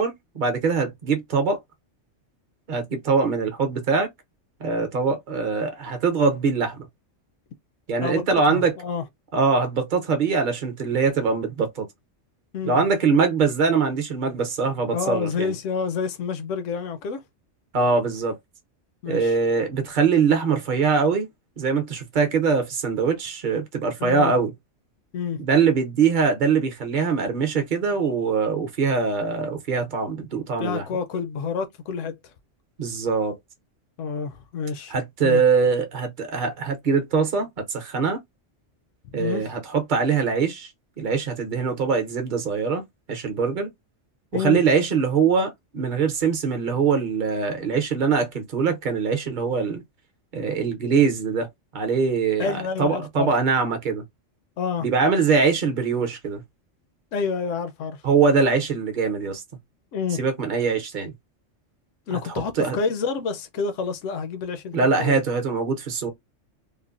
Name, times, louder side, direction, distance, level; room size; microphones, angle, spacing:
voice 1, 0.0-1.6 2.7-4.1 4.6-6.8 7.9-8.7 9.3-11.9 12.6-15.5 17.7-18.4 19.1-21.3 21.6-24.5 25.4-30.8 32.8-33.4 34.9-38.2 39.1-40.7 41.0-42.8 43.1-43.7 44.3-49.8 50.3-51.5 51.7-54.0 54.8-56.4 58.0-59.4 60.2-61.1 62.6-62.8 64.7-66.1, right 5 dB, 45° right, 0.8 m, -22 dB
voice 2, 8.0-9.0 12.5-12.8 14.9-17.2 19.0-19.4 24.0-24.3 25.1-25.4 30.6-32.2 34.0-35.4 39.2-39.5 44.3-44.6 52.4-53.3 54.6-54.9 57.1-58.0 59.9-60.2 62.1-65.2, left 5 dB, 75° left, 1.0 m, -28 dB
3.2 x 2.1 x 2.4 m
omnidirectional pair, 1.3 m